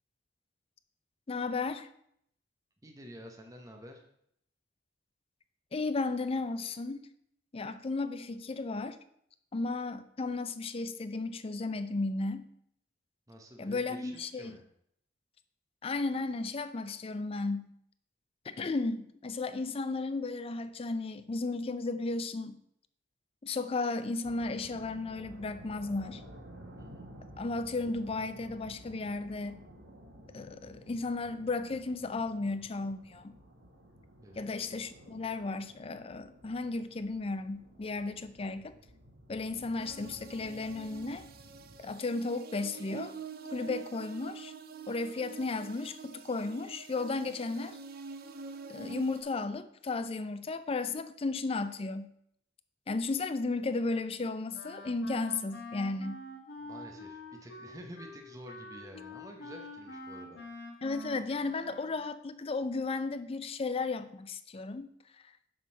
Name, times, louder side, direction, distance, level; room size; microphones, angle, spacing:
voice 1, 1.3-1.9 5.7-7.0 7.5-9.0 9.5-12.5 13.6-14.6 15.8-17.7 18.4-22.6 23.4-26.2 27.4-29.6 30.3-33.3 34.4-38.7 39.3-41.3 41.8-43.2 43.5-44.5 44.9-47.8 48.7-52.1 52.9-56.3 60.8-64.9, left 3 dB, 30° left, 0.4 m, -34 dB
voice 2, 2.8-4.0 13.3-14.6 26.8-27.1 34.2-34.5 56.6-60.4, equal, 20° right, 0.8 m, -49 dB
sound 1, 24.2-41.9, right 1 dB, 70° right, 1.3 m, -53 dB
sound 2, 39.8-49.2, right 6 dB, 50° right, 0.5 m, -46 dB
Wind instrument woodwind instrument, 54.5-62.1, left 1 dB, 60° left, 1.7 m, -46 dB
7.0 x 3.7 x 6.2 m
head